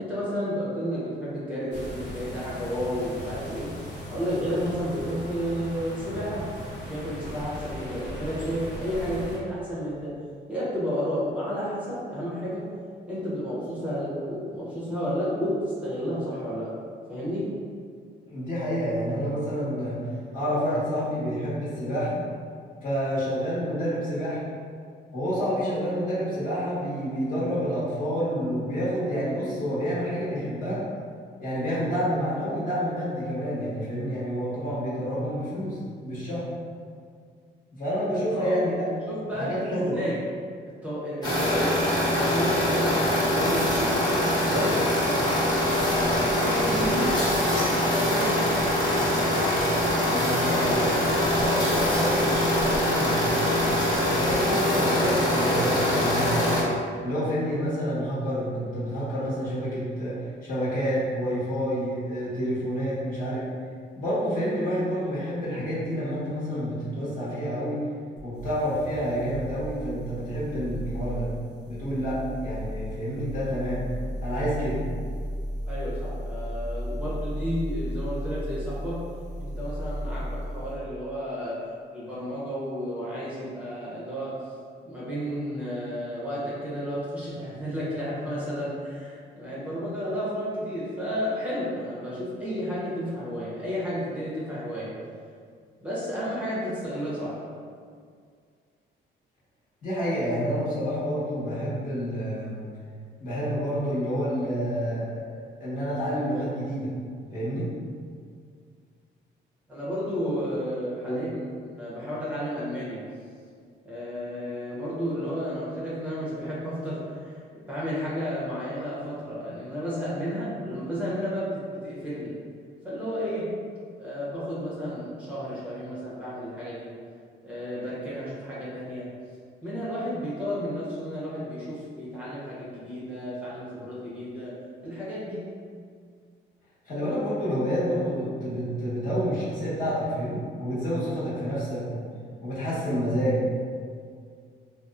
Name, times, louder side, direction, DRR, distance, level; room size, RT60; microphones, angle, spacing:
voice 1, 0.0-3.8 4.1-6.5 6.9-10.1 10.5-12.7 13.1-16.7 17.1-17.5 38.3-38.6 39.3-40.2 40.8-41.7 42.0-45.4 45.8-48.5 75.7-79.1 79.4-81.7 81.9-84.5 84.8-94.9 95.8-97.4 109.7-113.0 113.8-122.3 122.8-123.5 124.0-126.9 127.4-129.1 129.6-134.6 134.8-135.4, equal, 5° right, -9 dB, 0.7 m, -32 dB
sound 1, 1.7-9.4, equal, 60° left, 0.6 m, -38 dB
voice 2, 18.3-20.0 20.3-22.2 22.8-24.4 25.1-30.8 31.4-36.5 37.7-38.9 39.3-40.0 50.0-51.0 51.4-53.6 54.1-56.5 57.0-63.5 63.9-67.8 68.2-71.3 71.7-73.9 74.2-74.8 99.8-102.6 103.2-106.9 107.3-107.7 111.1-111.2 136.8-142.0 142.4-143.5, equal, 45° left, -10 dB, 1.1 m, -28 dB
sound 2, 41.2-56.6, left 1 dB, 20° left, 0.8 m, -23 dB
sound 3, 68.2-80.8, equal, 65° right, 0.5 m, -35 dB
2.8 x 2.0 x 2.3 m, 2.1 s
cardioid pair, 90°, 20 cm